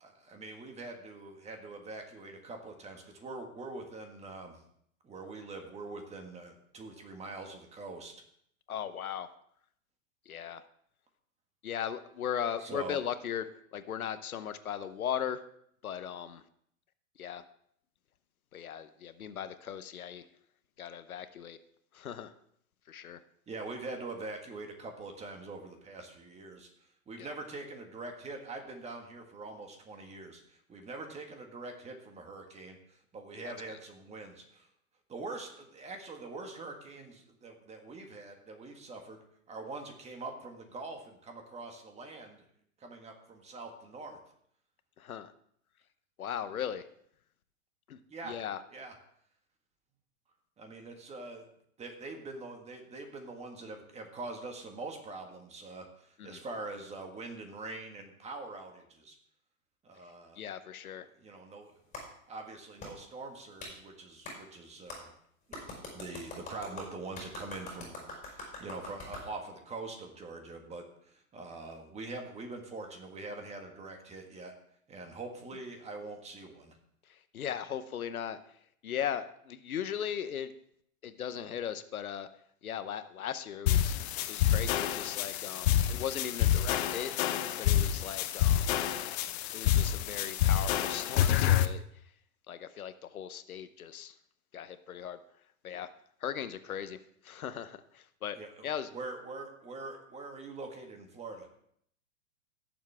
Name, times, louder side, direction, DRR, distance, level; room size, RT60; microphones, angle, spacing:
voice 1, 0.0-4.6 5.0-8.1 12.6-13.0 23.5-26.7 27.1-34.7 35.1-39.2 39.5-42.4 42.8-44.2 48.1-48.4 48.7-49.0 50.6-51.5 51.8-59.2 59.8-60.4 61.2-61.8 62.3-65.1 65.9-74.5 74.9-76.7 98.3-101.5, right 3 dB, 15° right, 4 dB, 1.7 m, -44 dB
voice 2, 8.7-9.3 10.3-10.6 11.6-13.4 13.7-15.4 15.8-16.4 17.2-17.4 18.5-20.2 20.8-21.6 22.0-22.3 22.9-23.2 45.0-45.3 46.2-46.8 47.9-48.0 48.3-48.6 56.2-56.3 60.4-61.0 77.3-78.4 78.8-80.5 81.0-82.3 82.6-84.0 84.3-87.1 87.6-88.8 89.5-91.8 92.5-94.1 94.5-95.2 95.6-95.9 96.2-97.0 97.3-97.8 98.2-98.4 98.6-98.9, left 9 dB, 90° left, 12 dB, 0.9 m, -37 dB
Clapping, 61.9-62.0 62.8-62.9 63.6-63.7 64.2-64.4 64.9-65.0 65.5-69.3, left 2 dB, 15° left, 4.7 m, -43 dB
sound 1, 83.7-91.7, left 11 dB, 50° left, 0.9 m, -28 dB
17.0 x 7.4 x 3.6 m, 0.67 s
hypercardioid pair, 130°, 42 cm